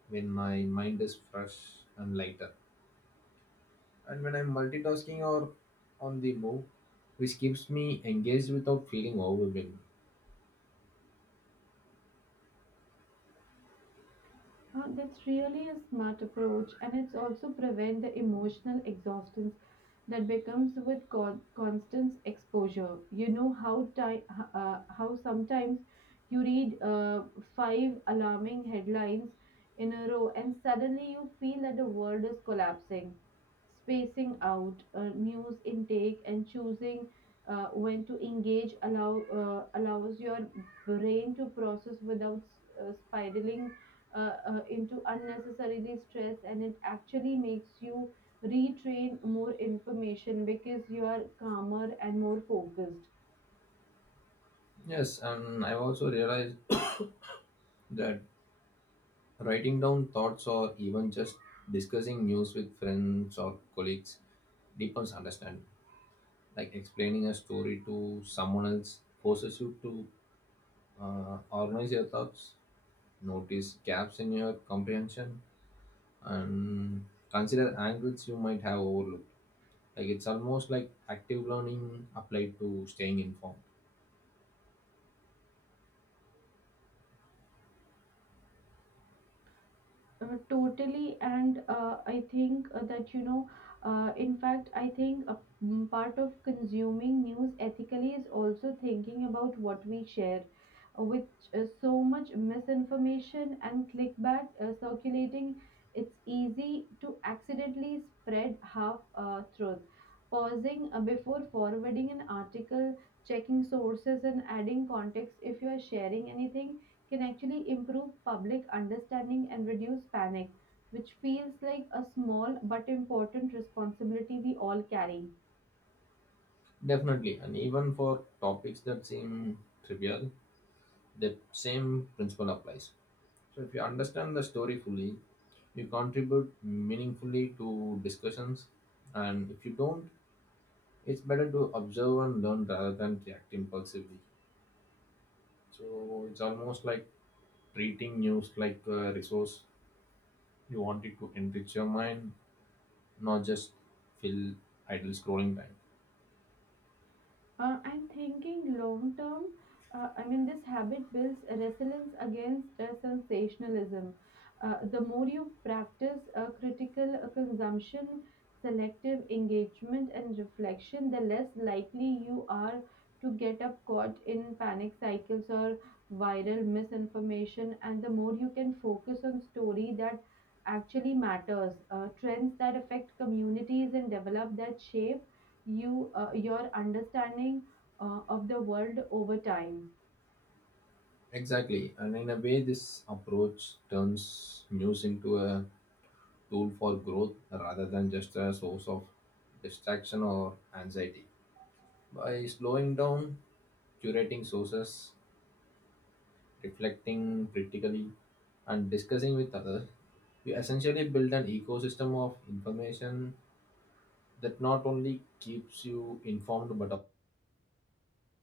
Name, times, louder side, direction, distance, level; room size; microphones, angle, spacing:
voice 1, 0.1-2.5 4.1-5.5 6.0-6.6 7.2-9.8 54.8-57.4 57.9-58.2 59.4-61.3 61.7-64.1 64.8-65.6 66.6-69.0 69.2-70.1 71.0-72.5 73.2-75.4 76.2-77.0 77.3-79.2 80.0-83.5 126.8-129.6 129.9-130.3 131.2-132.9 133.6-135.2 135.7-138.6 139.1-140.1 141.1-144.2 145.8-147.0 147.7-149.6 150.7-152.3 153.2-153.7 154.2-154.5 154.9-155.7 191.3-195.6 196.5-199.0 199.6-201.2 202.1-203.4 204.0-205.1 206.8-208.1 208.7-209.9 210.4-213.3 214.4-217.0, left 1 dB, 10° left, 0.5 m, -34 dB
voice 2, 14.7-19.5 20.1-25.8 26.3-29.3 29.8-33.2 33.9-37.0 37.4-42.4 42.7-48.1 48.4-53.0 65.9-66.0 90.2-100.5 100.7-101.3 101.5-105.7 105.9-108.0 108.3-109.8 110.3-113.0 113.3-116.7 117.1-120.5 120.9-125.3 157.6-159.5 159.9-168.2 168.6-172.9 173.2-180.2 180.6-185.2 185.7-187.7 188.0-189.9 201.6-201.7, right 3 dB, 55° right, 0.5 m, -34 dB
2.4 x 2.2 x 2.5 m
head